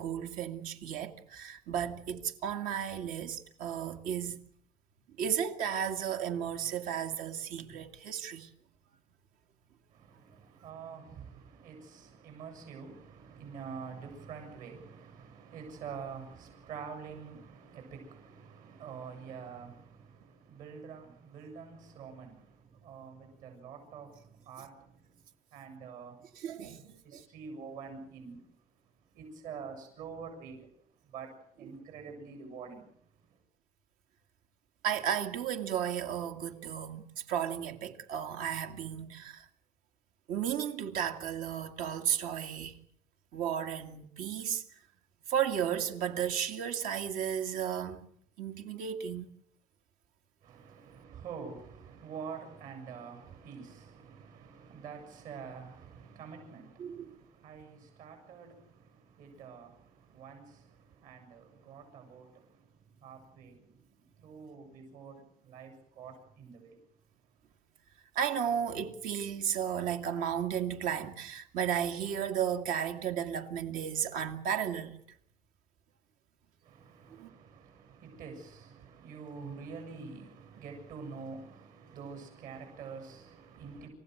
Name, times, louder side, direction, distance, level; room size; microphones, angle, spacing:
voice 1, 0.0-4.4 5.2-8.5 26.4-27.2 34.8-39.5 40.3-42.8 43.3-44.6 45.3-48.1 48.4-49.3 56.8-57.2 68.1-75.0 77.1-77.3, right 9 dB, 90° right, 2.3 m, -34 dB
voice 2, 9.9-25.2 25.5-26.3 27.0-28.5 28.8-30.7 31.0-33.4 50.4-66.8 76.6-83.9, right 6 dB, 75° right, 7.3 m, -47 dB
28.5 x 15.5 x 8.0 m
cardioid pair, 160°, 14 cm